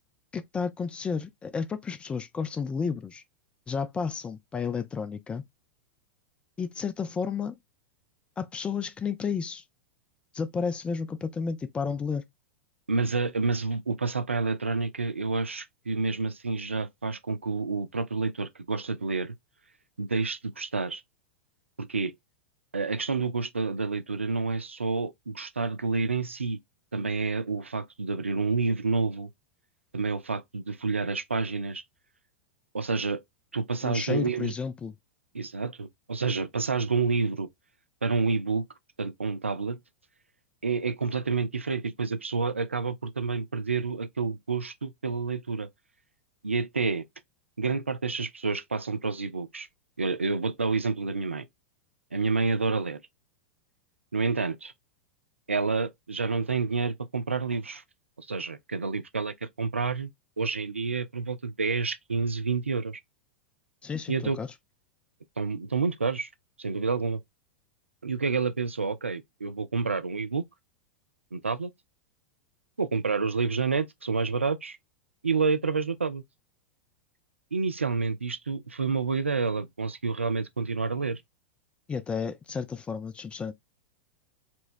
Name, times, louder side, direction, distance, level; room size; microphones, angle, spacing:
voice 1, 0.3-3.2 3.7-5.4 6.6-7.5 8.4-9.6 10.3-12.3 33.8-34.9 63.8-64.5 81.9-83.5, left 5 dB, 15° left, 0.4 m, -32 dB
voice 2, 12.9-19.3 20.0-21.0 21.8-22.1 22.7-26.6 26.9-29.3 29.9-31.8 32.7-33.2 33.5-34.5 35.3-37.5 38.0-38.7 39.0-39.8 40.6-45.7 46.4-47.0 47.6-49.7 50.0-51.5 52.1-53.0 54.1-54.7 55.5-57.8 58.2-60.1 60.4-63.0 64.1-64.4 65.4-66.3 66.6-67.2 68.0-70.4 71.3-71.7 72.8-74.8 75.2-76.2 77.5-81.2, right 4 dB, 85° right, 0.4 m, -29 dB
4.2 x 2.2 x 2.5 m
figure-of-eight pair, 95°, 6 cm